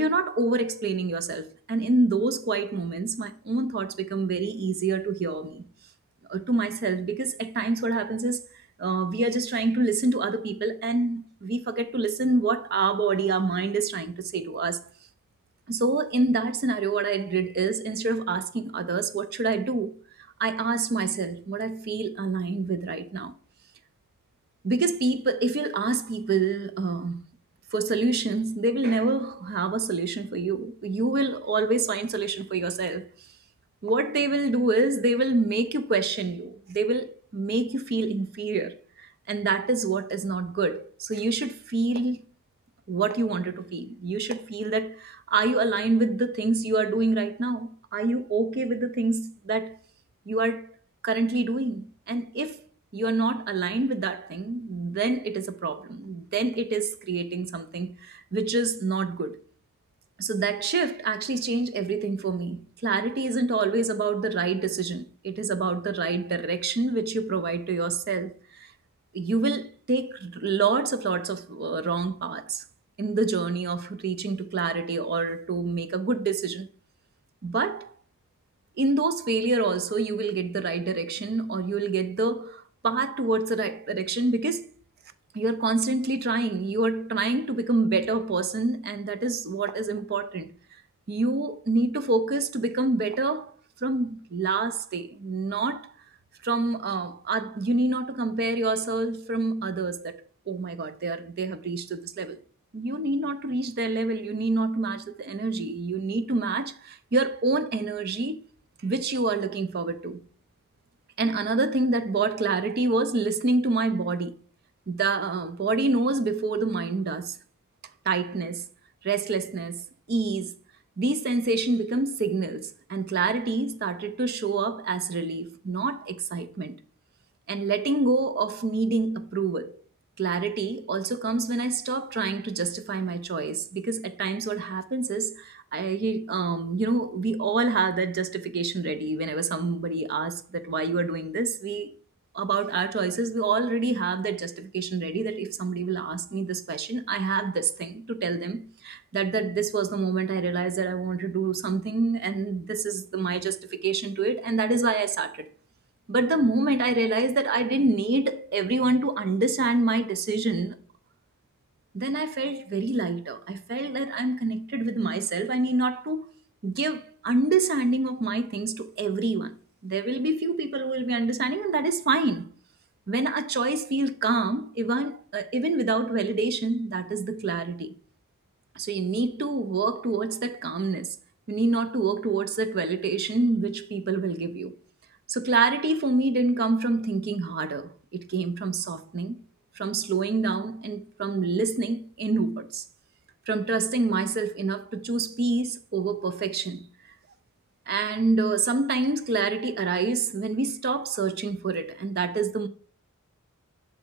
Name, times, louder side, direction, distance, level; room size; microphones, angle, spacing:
voice 1, 0.0-5.6 6.3-8.4 8.8-14.8 15.7-19.9 20.4-23.3 24.6-27.2 27.7-33.1 33.8-42.2 42.9-49.8 50.3-50.8 51.0-52.6 52.9-59.4 60.2-68.7 69.1-72.6 73.0-76.7 77.4-77.9 78.8-84.7 85.3-90.5 91.1-93.5 93.8-95.9 96.4-100.2 100.5-102.4 102.7-108.4 108.8-110.2 111.2-114.3 114.9-117.4 118.1-118.6 119.0-120.5 121.0-126.8 127.5-129.8 130.2-141.9 142.3-155.5 156.1-160.8 161.9-166.3 166.6-169.5 169.8-172.5 173.1-178.0 178.8-181.2 181.5-184.7 185.3-189.4 189.8-192.8 193.5-196.8 197.9-202.7, right 3 dB, 45° right, 0.5 m, -27 dB
6.8 x 3.3 x 4.5 m
head